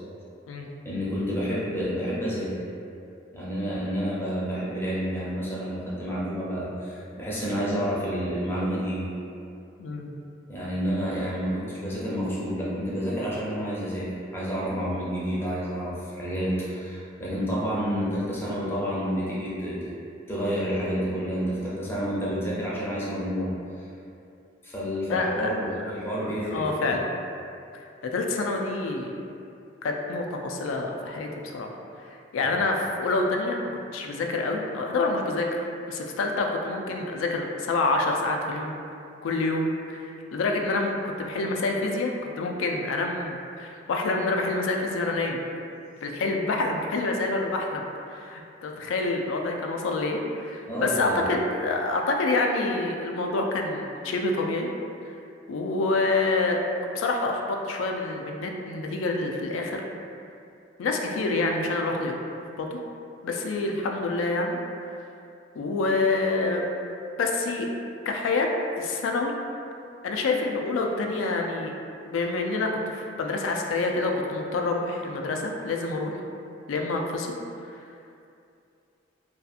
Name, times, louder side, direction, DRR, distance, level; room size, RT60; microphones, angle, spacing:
voice 1, 0.8-2.6 3.3-9.1 10.5-19.9 20.3-23.5 23.8-23.9 24.6-26.9 32.4-32.5 50.7-51.3, equal, 10° left, -8 dB, 0.5 m, -29 dB
voice 2, 9.8-10.1 25.1-25.8 26.4-27.1 27.7-29.1 29.8-31.7 32.1-33.6 33.9-38.8 39.2-45.4 46.0-47.8 48.1-54.7 55.5-56.6 56.9-59.8 60.8-62.1 62.6-62.8 63.2-64.6 65.5-66.6 67.2-67.7 68.1-68.5 68.8-69.3 70.0-71.7 72.1-76.1 76.7-77.4 77.7-77.8, left 3 dB, 85° left, 2 dB, 0.3 m, -27 dB
2.6 x 2.4 x 2.4 m, 2.6 s
head